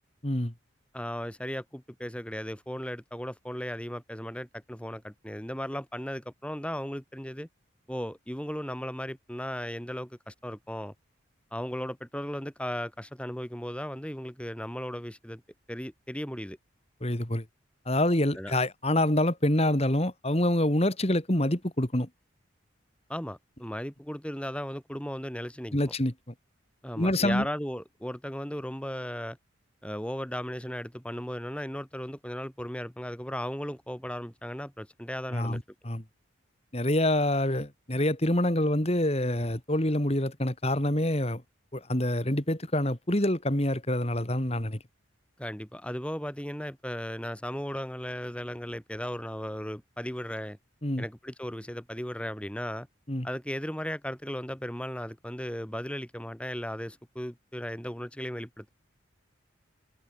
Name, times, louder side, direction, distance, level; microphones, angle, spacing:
voice 1, 0.2-0.5 17.0-17.4 17.9-22.1 25.7-26.1 27.0-27.5 35.3-36.0 36.7-41.4 41.7-44.8 50.8-51.1 53.1-53.3, left 1 dB, 30° left, 2.6 m, -26 dB
voice 2, 0.9-7.5 7.9-10.9 11.5-15.4 15.7-16.6 18.4-18.5 23.1-25.7 26.8-29.4 29.8-35.6 45.4-50.6 51.0-52.9 53.2-58.7, equal, 5° left, 3.4 m, -36 dB
head